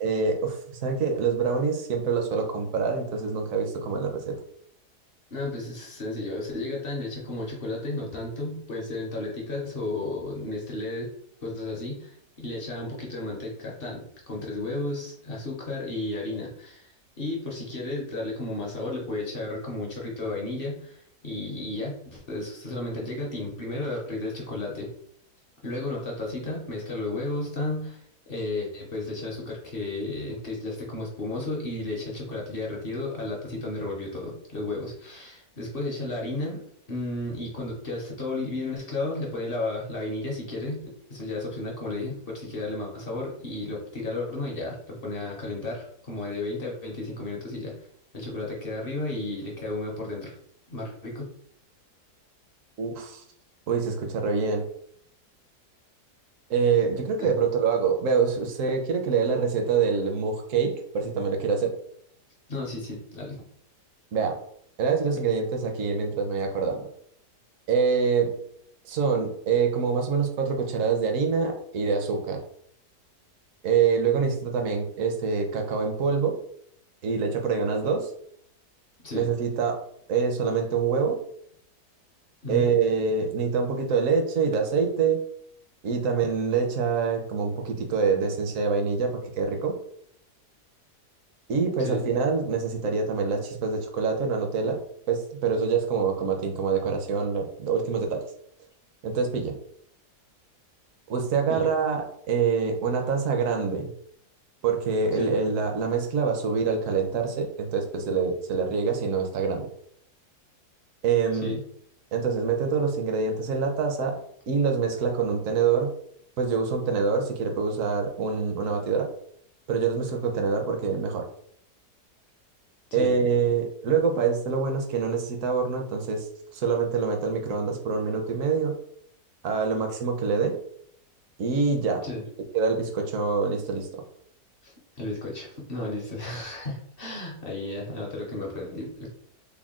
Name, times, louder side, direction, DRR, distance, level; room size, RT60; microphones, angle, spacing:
voice 1, 0.0-4.4 52.8-53.2 53.7-54.7 56.5-61.7 64.1-64.4 64.8-66.8 67.7-68.3 68.9-72.4 73.6-76.3 77.0-78.1 79.1-79.8 80.1-81.2 82.5-85.2 85.8-89.7 91.5-94.8 95.1-98.2 99.0-99.5 101.1-103.9 104.6-109.7 111.0-111.5 112.1-114.2 114.5-115.9 116.4-119.1 119.7-121.2 122.9-126.3 126.5-128.7 129.4-130.5 131.4-132.0 132.5-134.0, right 5 dB, 60° right, 3 dB, 1.0 m, -25 dB
voice 2, 5.3-11.1 11.4-24.9 25.6-28.0 28.3-36.6 36.9-40.8 41.1-47.7 48.1-50.4 50.7-51.3 57.2-57.4 62.5-63.4 79.0-79.3 82.4-82.6 91.8-92.0 101.5-101.7 105.1-105.4 111.3-111.6 122.9-123.1 132.0-132.2 134.6-139.1, left 2 dB, 50° left, -2 dB, 0.7 m, -33 dB
3.5 x 2.2 x 3.6 m, 0.66 s
omnidirectional pair, 1.7 m